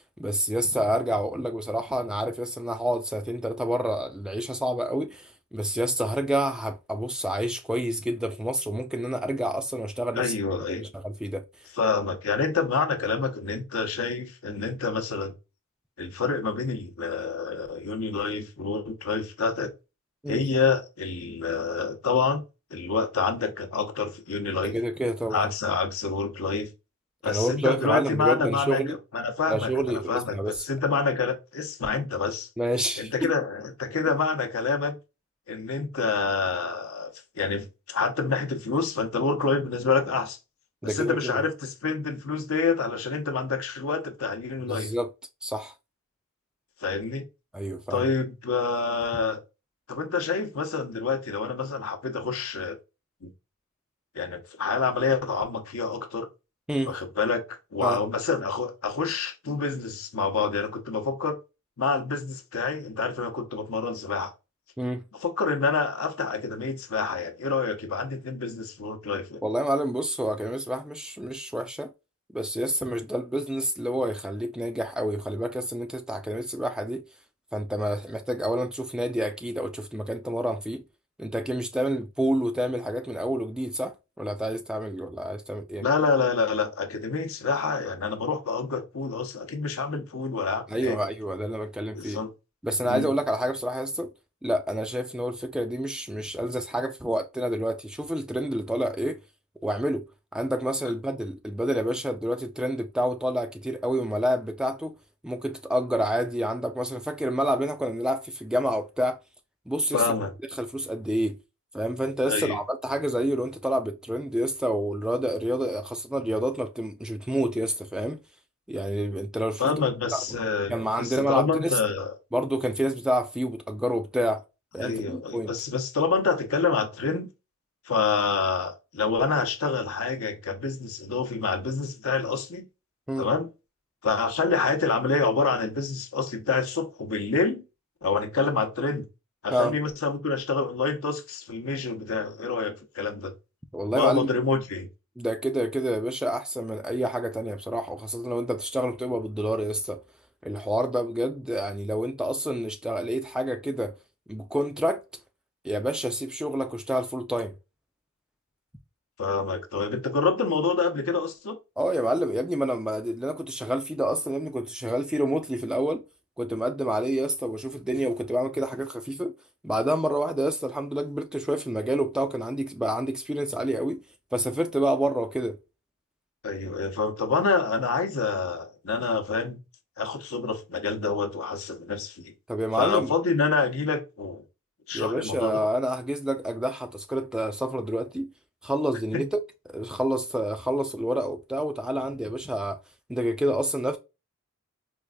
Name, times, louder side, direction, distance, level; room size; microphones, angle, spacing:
voice 1, 0.2-10.3 10.8-11.4 20.2-20.4 24.6-25.5 27.3-29.0 29.5-30.5 32.6-33.3 40.8-41.4 44.7-45.1 45.4-45.7 47.5-48.1 56.7-56.9 57.8-58.0 64.8-65.0 69.4-71.9 72.3-77.0 77.5-80.8 81.2-85.8 90.7-92.2 92.6-94.1 94.4-99.2 99.6-100.0 100.3-104.9 105.2-109.2 109.7-110.0 110.6-111.4 111.7-118.2 118.7-119.6 120.1-120.2 120.7-121.8 122.3-124.4 124.7-125.5 133.1-133.3 139.5-139.7 143.7-144.3 145.2-150.0 150.4-153.9 154.3-155.0 155.6-157.5 161.8-166.0 166.4-169.3 169.6-174.0 174.3-175.6 182.5-183.1 184.9-188.3 188.6-189.4 189.7-192.8 193.1-194.0, equal, 5° right, 0.3 m, -28 dB
voice 2, 10.1-10.9 11.8-15.3 16.0-19.7 20.3-22.4 22.7-24.8 25.3-26.7 27.2-32.5 33.0-35.0 35.5-40.4 40.8-44.9 46.8-47.3 47.9-49.4 49.9-52.8 53.2-53.3 54.1-56.3 56.9-61.4 61.8-64.3 65.2-69.4 85.8-91.0 91.9-92.3 92.8-93.1 109.9-110.3 112.3-112.6 119.6-122.1 124.8-127.3 127.9-132.7 133.2-133.5 134.0-137.6 138.0-139.1 139.4-143.3 143.9-144.9 159.2-161.6 176.4-179.6 180.0-182.3 182.7-184.4 184.9-185.6 189.1-189.2, left 4 dB, 70° left, 0.7 m, -27 dB
4.5 x 2.5 x 2.2 m
head